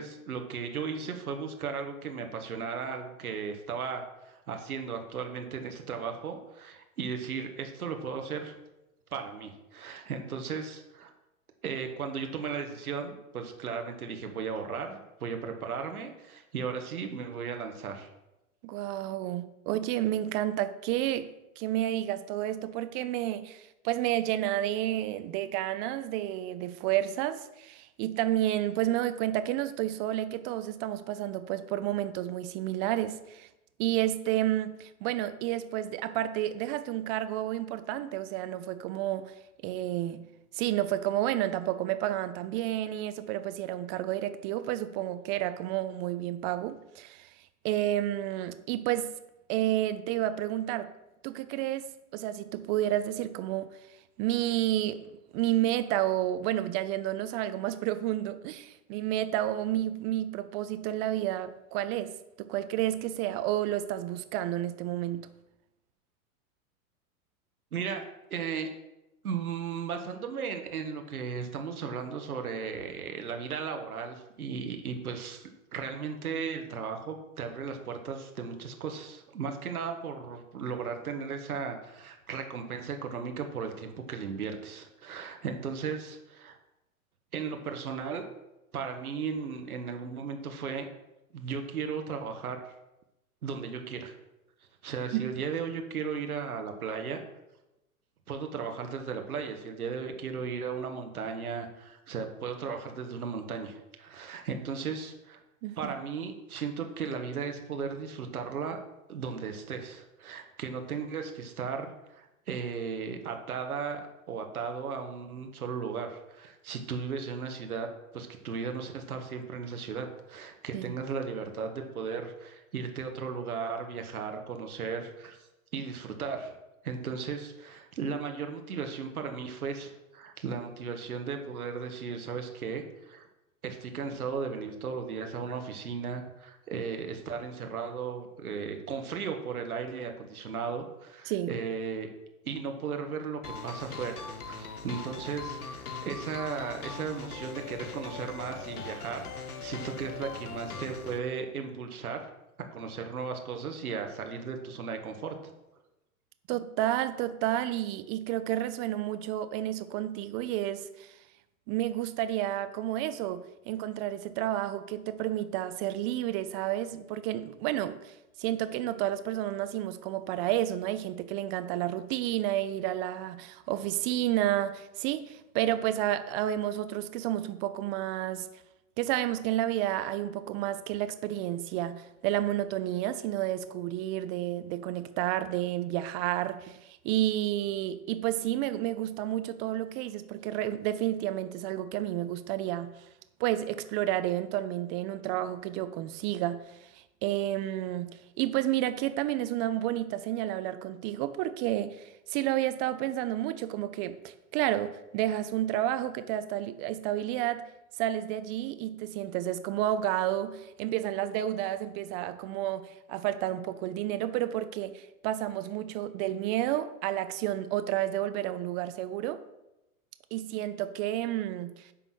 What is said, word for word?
Lo que yo hice fue buscar algo que me apasionara, algo que estaba haciendo actualmente en este trabajo y decir, esto lo puedo hacer para mí. Entonces, eh, cuando yo tomé la decisión, pues claramente dije, voy a ahorrar, voy a prepararme y ahora sí me voy a lanzar. Wow. Oye, me encanta que, que me digas todo esto porque me, pues me llena de, de ganas, de, de fuerzas y también pues me doy cuenta que no estoy sola y que todos estamos pasando pues por momentos muy similares. Y este, mm, bueno, y después, de- aparte, dejaste un cargo importante, o sea, no fue como, eh, sí, no fue como, bueno, tampoco me pagaban tan bien y eso, pero pues si era un cargo directivo, pues supongo que era como muy bien pago. Em, y pues eh, te iba a preguntar, ¿tú qué crees? O sea, si tú pudieras decir como mi, mi meta o, bueno, ya yéndonos a algo más profundo, mi meta o mi, mi propósito en la vida, ¿cuál es? ¿Tú cuál crees que sea o lo estás buscando en este momento? Mira, eh, mm, basándome en, en lo que estamos hablando sobre la vida laboral y, y pues realmente el trabajo te abre las puertas de muchas cosas, más que nada por lograr tener esa recompensa económica por el tiempo que le inviertes. Entonces, en lo personal, para mí en, en algún momento fue, yo quiero trabajar donde yo quiera. O sea, si el día de hoy yo quiero ir a la playa, puedo trabajar desde la playa. Si el día de hoy quiero ir a una montaña, o sea, puedo trabajar desde una montaña. Entonces, para Ujú. mí, siento que la vida es poder disfrutarla donde estés, que no tengas que estar eh, atada o atado a un solo lugar. Si tú vives en una ciudad, pues que tu vida no sea estar siempre en esa ciudad, que Sí. tengas la libertad de poder irte a otro lugar, viajar, conocer y disfrutar. Entonces, la mayor motivación para mí fue esa, la motivación de poder decir, ¿sabes qué? Estoy cansado de venir todos los días a una oficina, eh, estar encerrado, eh, con frío por el aire acondicionado, Sí. eh, y no poder ver lo que pasa afuera. Entonces, esa, esa emoción de querer conocer más y viajar, siento que es la que más te puede impulsar a conocer nuevas cosas y a salir de tu zona de confort. Total, total, y, y creo que resueno mucho en eso contigo y es, me gustaría como eso, encontrar ese trabajo que te permita ser libre, ¿sabes? Porque, bueno, siento que no todas las personas nacimos como para eso, ¿no? Hay gente que le encanta la rutina, ir a la oficina, ¿sí? Pero pues ha- habemos otros que somos un poco más, que sabemos que en la vida hay un poco más que la experiencia de la monotonía, sino de descubrir, de, de conectar, de viajar. Y, y pues sí, me, me gusta mucho todo lo que dices porque re- definitivamente es algo que a mí me gustaría pues explorar eventualmente en un trabajo que yo consiga. Em, y pues mira que también es una bonita señal hablar contigo porque sí lo había estado pensando mucho, como que, claro, dejas un trabajo que te da estabili- estabilidad, sales de allí y te sientes es como ahogado, empiezan las deudas, empieza como a faltar un poco el dinero, pero porque pasamos mucho del miedo a la acción otra vez de volver a un lugar seguro y siento que... mm,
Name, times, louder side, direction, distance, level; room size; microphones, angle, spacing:
voice 1, 0.0-8.6 9.1-11.1 11.6-18.1 67.7-68.0 68.3-68.7 69.2-86.6 87.3-88.2 88.7-90.9 91.3-92.6 93.4-94.1 94.8-97.2 98.3-105.4 105.8-108.8 109.1-114.0 114.3-117.9 118.1-125.5 125.7-126.6 126.8-133.3 133.6-142.1 142.5-152.3 152.6-155.4, right 6 dB, 80° right, 1.7 m, -36 dB
voice 2, 18.6-21.3 21.6-33.5 33.8-39.3 39.6-40.2 40.5-47.3 47.6-49.1 49.5-50.9 51.2-53.7 54.2-55.1 55.3-62.1 62.4-65.3 95.1-95.2 105.6-105.9 120.7-120.9 141.3-141.5 156.5-161.1 161.7-168.1 168.4-178.5 179.0-186.8 187.0-192.9 193.4-196.6 197.2-198.1 198.4-207.7 208.0-219.4 220.3-221.7, right 13 dB, 35° right, 0.6 m, -30 dB
sound 1, 143.4-151.2, left 4 dB, 85° left, 1.1 m, -40 dB
10.0 x 3.9 x 6.4 m
hypercardioid pair, 110°, 43 cm